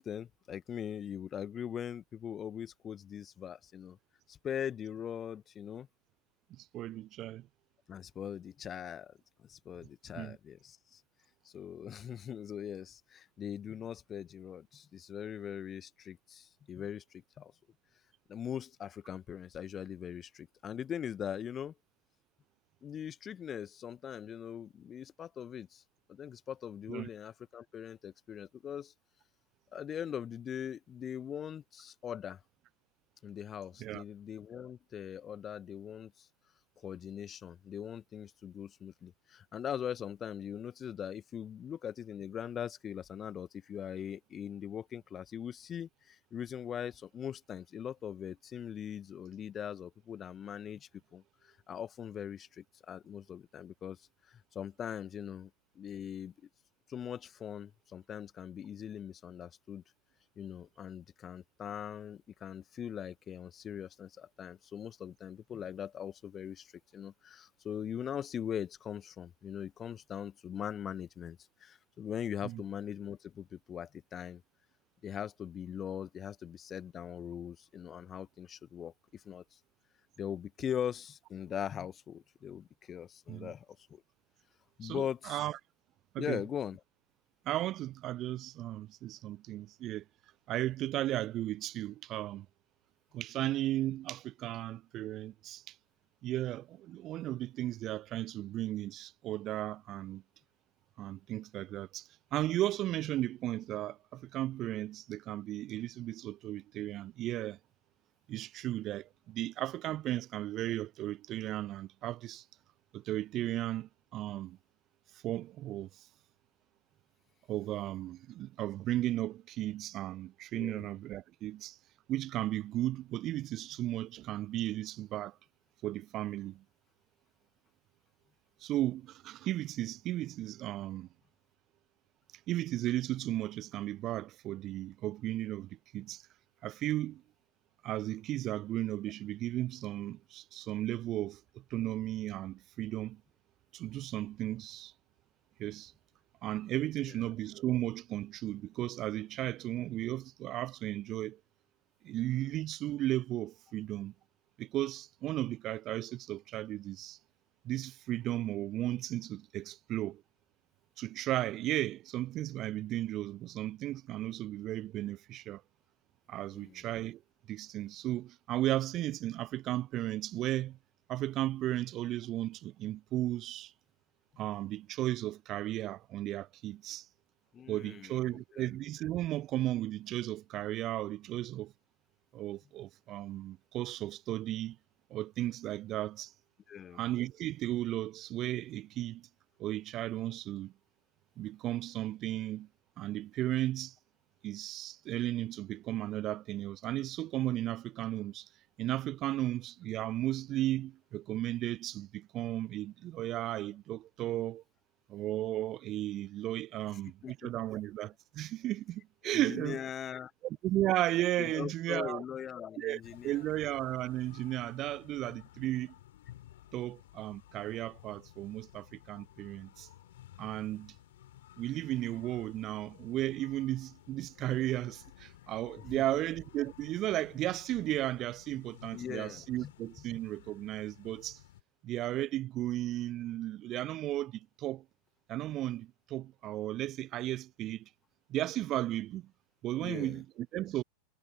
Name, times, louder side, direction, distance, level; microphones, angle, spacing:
voice 1, 0.0-4.0 4.3-5.9 7.9-9.2 9.4-11.0 11.4-17.5 18.3-21.7 22.8-25.8 26.1-28.9 29.7-32.4 33.2-36.3 36.8-55.5 55.7-56.5 56.9-59.8 60.4-74.4 75.0-79.6 80.2-84.0 84.8-85.5 86.2-86.8 120.5-120.9 147.0-147.3 166.5-166.9 177.5-178.7 186.7-187.0 207.2-207.7 209.2-210.3 211.4-213.4 225.9-226.2 228.9-229.7 239.8-240.2, left 9 dB, 25° left, 1.2 m, -41 dB
voice 2, 6.6-7.5 10.2-10.4 26.9-27.1 33.8-34.0 72.4-72.6 83.3-83.5 84.8-85.6 86.1-86.4 87.5-90.0 90.5-92.5 93.1-95.8 96.2-100.2 101.0-107.6 108.3-112.4 112.9-114.6 115.1-116.1 117.5-121.8 122.1-125.4 125.8-126.6 128.6-131.1 132.5-136.2 136.6-137.2 137.8-141.4 141.7-143.2 143.7-144.9 145.6-145.9 146.4-151.4 152.0-154.1 154.6-157.2 157.6-160.2 161.0-165.6 166.3-167.2 167.5-170.8 171.1-173.7 174.4-177.1 177.7-181.7 182.3-184.8 185.1-186.3 186.9-189.3 189.6-190.7 191.4-192.7 193.0-194.0 194.4-198.5 198.8-204.6 205.1-209.8 210.4-212.2 212.8-215.9 216.7-219.9 220.4-220.9 221.6-231.4 231.8-234.8 235.3-237.8 238.3-239.3 239.6-240.8, right 14 dB, 35° right, 0.6 m, -35 dB
sound 1, 213.0-231.6, left 13 dB, 55° left, 3.6 m, -56 dB
figure-of-eight pair, 90°, 0 cm